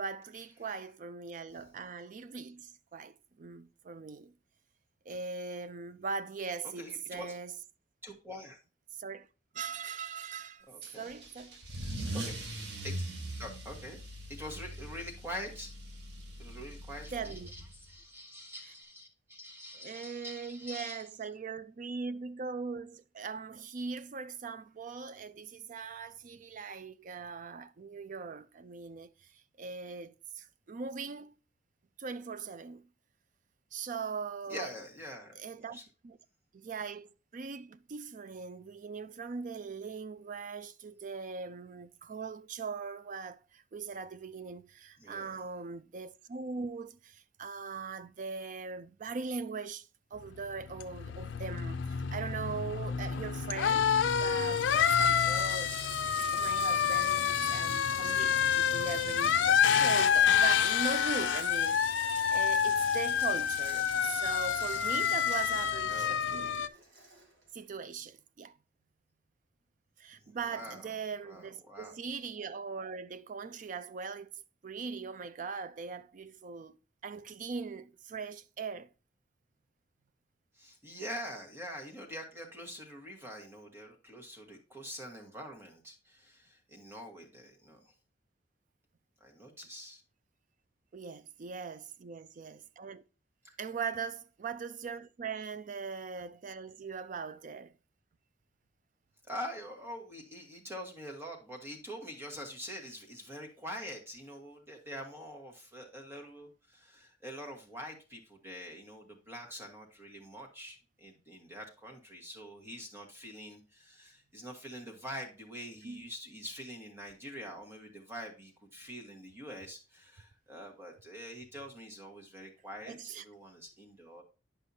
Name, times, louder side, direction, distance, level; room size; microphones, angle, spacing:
voice 1, 0.0-4.3 5.1-7.5 9.0-9.3 9.5-10.7 11.0-11.6 17.1-17.5 19.7-29.1 29.6-31.3 32.0-32.9 33.7-34.7 35.4-35.8 36.0-36.2 36.5-53.9 54.2-66.7 67.5-68.6 70.0-74.3 74.6-76.7 77.0-78.9 90.9-93.0 93.6-97.7 115.8-116.1 122.9-123.2, right 5 dB, 45° right, 0.4 m, -40 dB
voice 2, 6.8-7.4 8.0-8.6 10.7-11.1 11.7-12.3 12.8-13.0 13.4-14.0 14.3-15.7 16.4-21.1 34.5-35.4 35.7-35.8 45.0-45.4 65.8-66.2 70.3-70.9 71.2-72.0 80.5-87.9 89.2-90.0 93.4-93.5 99.3-124.2, equal, 15° right, 1.4 m, -45 dB
Car / Engine starting / Accelerating revving vroom, 10.8-18.0, right 1 dB, 65° right, 1.2 m, -41 dB
sound 1, 50.3-66.7, left 8 dB, 85° left, 0.4 m, -28 dB
Water tap faucet, 53.4-53.5 53.7-67.4, right 2 dB, 90° right, 2.0 m, -45 dB
9.8 x 5.5 x 2.7 m
head